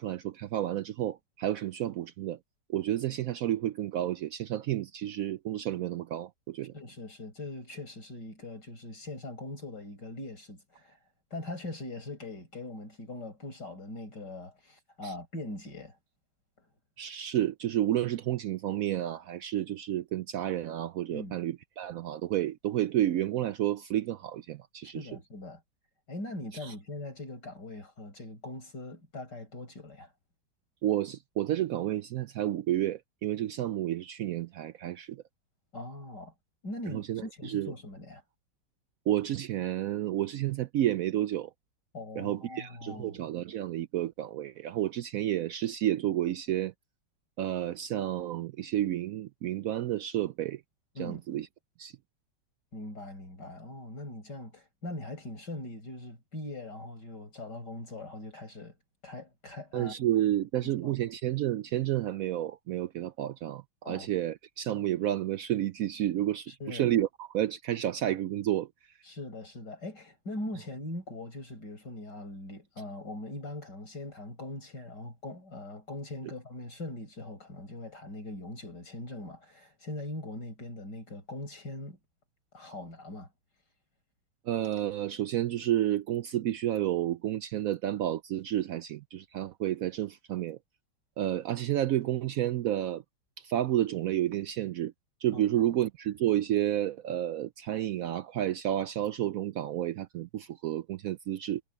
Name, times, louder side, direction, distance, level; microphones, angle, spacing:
voice 1, 0.0-2.4 2.7-6.7 15.0-15.1 17.0-25.1 26.6-26.7 30.8-35.2 36.9-37.7 39.1-41.5 42.2-46.7 47.4-50.6 51.0-51.5 51.8-51.9 59.7-68.7 84.5-90.6 91.2-93.0 93.4-94.9 95.2-101.6, right 12 dB, 75° right, 0.8 m, -31 dB
voice 2, 6.7-11.0 11.3-16.0 21.1-21.4 24.8-25.6 26.1-30.1 35.7-36.3 36.6-38.2 41.9-43.2 51.0-51.2 52.7-58.8 59.0-60.0 60.8-60.9 63.8-64.1 66.5-66.9 69.1-82.0 82.5-83.3 95.3-95.5, left 2 dB, 65° left, 7.2 m, -41 dB
omnidirectional pair, 1.9 m